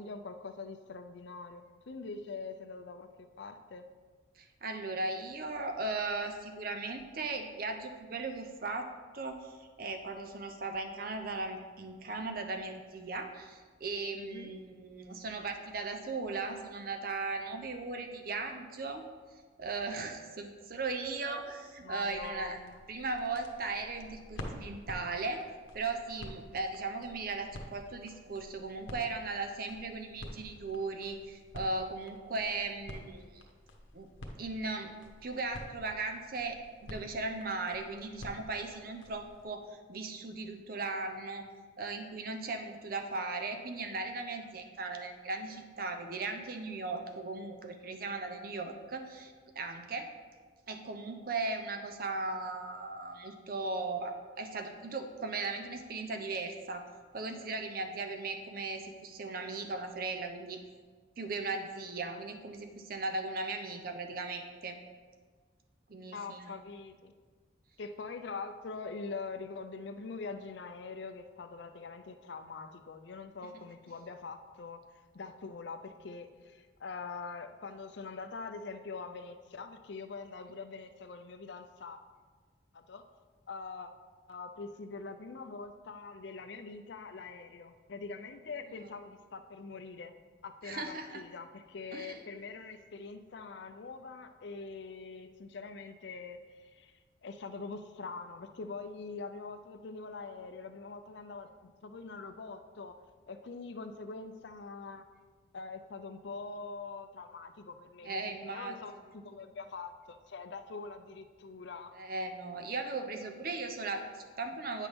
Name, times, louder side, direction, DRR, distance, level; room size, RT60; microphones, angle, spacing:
voice 1, 0.0-3.8 14.1-14.5 21.8-22.8 66.1-67.1 67.8-74.8 75.1-82.0 82.7-83.0 83.5-83.9 84.3-90.1 90.4-96.9 97.2-102.9 103.3-105.1 105.5-111.9, left 4 dB, 65° left, 8 dB, 0.5 m, -44 dB
voice 2, 4.4-8.9 9.1-19.0 19.6-22.6 22.9-25.4 25.7-33.4 33.9-34.1 34.4-34.9 35.2-41.5 41.8-50.1 50.7-56.9 57.1-60.6 61.2-64.8 65.9-66.4 90.6-91.2 91.9-92.2 108.0-108.8 111.9-114.9, right 3 dB, 50° right, 6 dB, 0.6 m, -37 dB
sound 1, 21.9-39.5, left 1 dB, 90° left, 1.0 m, -49 dB
9.0 x 5.9 x 3.5 m, 1.5 s
head